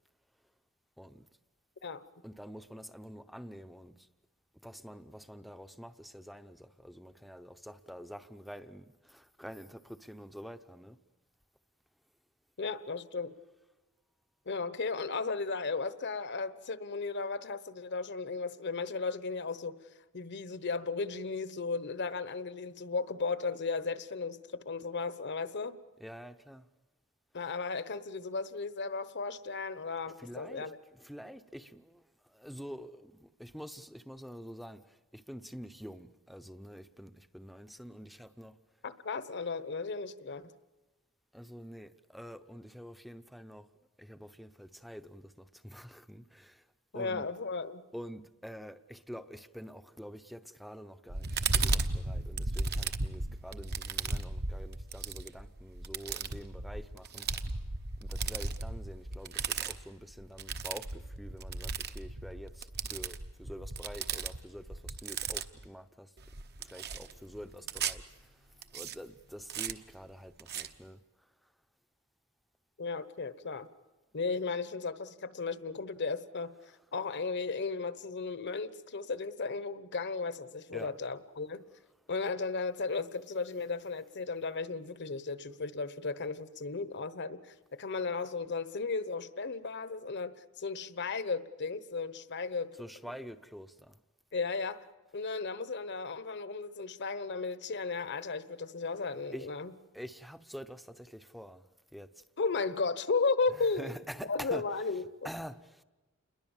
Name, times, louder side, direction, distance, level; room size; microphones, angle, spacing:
voice 1, 2.2-4.1 4.6-11.0 26.0-26.7 27.4-27.5 30.2-38.6 41.3-43.7 44.0-46.7 46.9-47.3 47.9-57.6 58.0-66.1 66.6-71.5 80.7-80.9 92.8-94.0 99.3-99.5 99.9-102.2 103.5-104.7 105.2-105.8, equal, ahead, 0.8 m, -47 dB
voice 2, 12.6-13.3 14.5-19.8 20.1-25.8 27.3-30.8 38.8-40.5 46.9-47.8 72.8-73.7 74.1-76.5 76.9-81.6 82.1-92.8 94.3-94.8 95.1-99.7 102.4-103.9 104.3-105.0, left 4 dB, 55° left, 1.1 m, -35 dB
sound 1, 51.1-65.7 66.2-68.0 68.6-68.9 69.5-69.7 70.4-70.7, right 4 dB, 50° right, 1.1 m, -35 dB
28.5 x 21.5 x 7.3 m
head